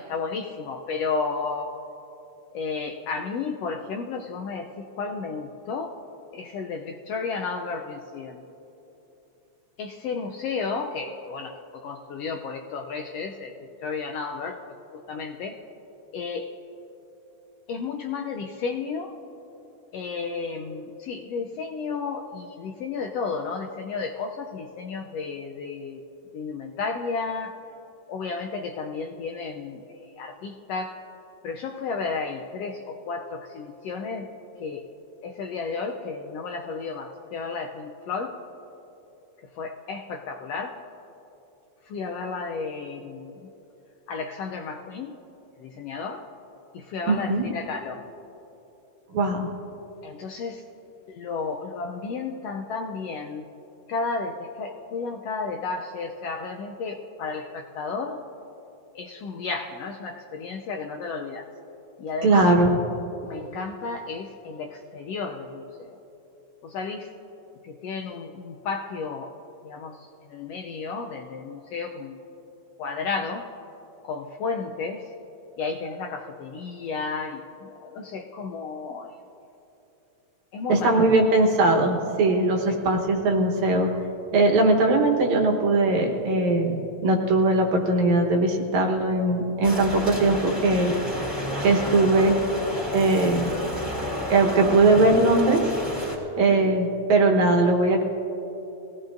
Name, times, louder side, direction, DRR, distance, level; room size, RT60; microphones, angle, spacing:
voice 1, 0.0-1.8 2.5-6.0 6.3-8.4 9.8-13.5 13.8-14.8 15.1-15.6 16.1-16.5 17.7-19.2 19.9-26.0 26.3-27.6 28.1-31.0 31.4-34.3 34.6-34.9 35.2-38.4 39.6-40.8 41.9-43.3 44.1-45.1 45.6-46.2 46.7-48.0 50.0-50.6 51.1-53.5 53.9-58.2 58.9-61.4 62.0-62.5 63.2-65.9 66.6-67.1 67.6-69.3 69.6-70.0 70.3-72.2 72.8-73.5 74.0-75.0 75.6-79.1 80.5-80.9 96.5-96.7, left 4 dB, 80° left, 3 dB, 1.5 m, -32 dB
voice 2, 47.1-47.4 49.1-49.5 62.2-62.8 80.7-83.9 84.3-90.9 91.6-92.4 92.9-93.5 94.3-95.6 96.4-98.0, right 2 dB, 80° right, 3 dB, 2.6 m, -20 dB
sound 1, 89.6-96.2, equal, 10° right, 2.7 m, -31 dB
22.5 x 17.0 x 2.6 m, 3.0 s
omnidirectional pair, 3.3 m